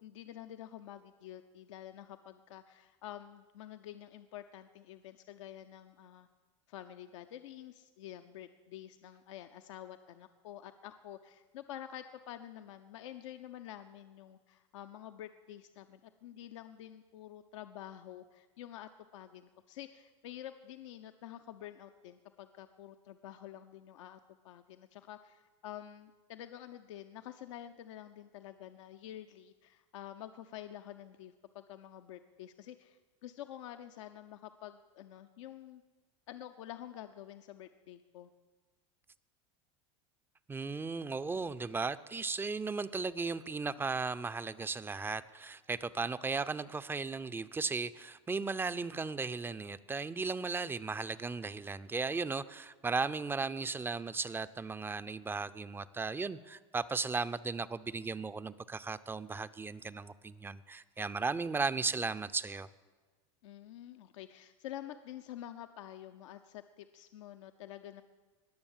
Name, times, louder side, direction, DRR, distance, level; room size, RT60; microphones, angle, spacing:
voice 1, 0.0-6.3 6.7-24.2 24.4-35.8 36.3-38.3 63.4-68.0, left 12 dB, 75° left, 8 dB, 0.6 m, -48 dB
voice 2, 40.5-62.7, right 4 dB, 15° right, 14 dB, 0.5 m, -36 dB
20.0 x 7.0 x 7.3 m, 1.4 s
hypercardioid pair, 90°, 16 cm